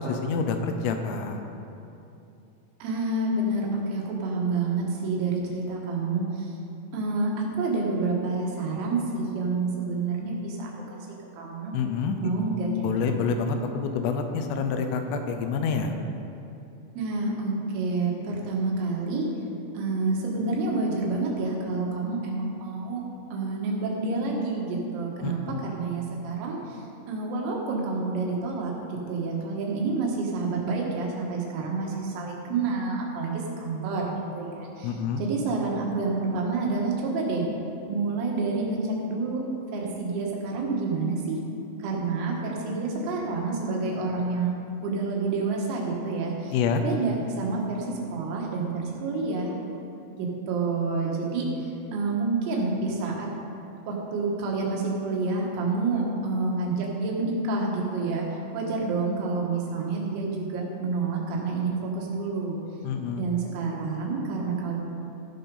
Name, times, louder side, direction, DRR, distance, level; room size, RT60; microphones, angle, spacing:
voice 1, 0.0-1.4 11.7-12.1 12.8-15.9 25.2-25.6 34.8-35.2 46.5-46.8 62.8-63.3, left 5 dB, 80° left, 6 dB, 3.2 m, -27 dB
voice 2, 2.8-6.6 6.9-11.0 11.3-11.7 12.2-13.1 17.0-19.3 19.8-23.0 23.3-28.7 29.1-37.5 37.9-39.4 39.7-41.4 41.8-44.5 44.8-49.5 50.2-53.3 53.9-58.3 58.5-62.6 63.2-64.8, right 3 dB, 90° right, -2 dB, 4.3 m, -28 dB
15.0 x 6.0 x 5.4 m, 2.7 s
omnidirectional pair, 6.0 m